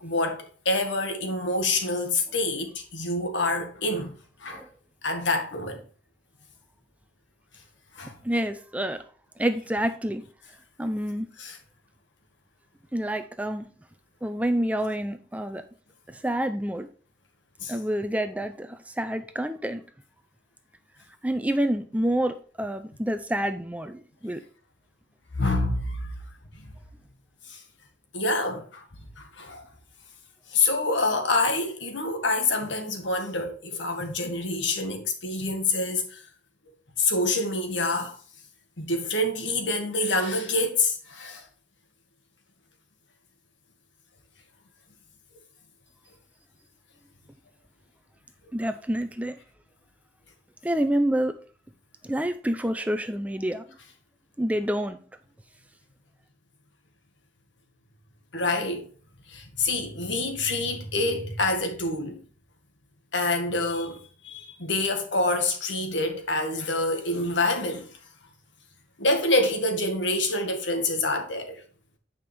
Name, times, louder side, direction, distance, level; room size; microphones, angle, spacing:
voice 1, 0.0-4.1 4.4-4.6 5.0-5.8 7.9-8.2 11.4-11.6 17.6-17.7 25.3-26.1 26.6-26.7 27.5-27.6 28.1-28.8 29.2-29.6 30.5-36.2 37.0-38.1 38.8-41.4 58.3-58.9 59.3-62.2 63.1-68.0 69.0-71.6, left 2 dB, 80° left, 1.7 m, -27 dB
voice 2, 8.2-9.0 9.4-10.2 10.8-11.3 12.9-13.7 14.2-15.6 16.1-16.9 17.7-19.8 21.2-24.4 48.5-49.4 50.6-51.4 52.0-53.6 54.4-55.0, right 1 dB, 10° right, 0.4 m, -28 dB
9.6 x 5.3 x 3.4 m
head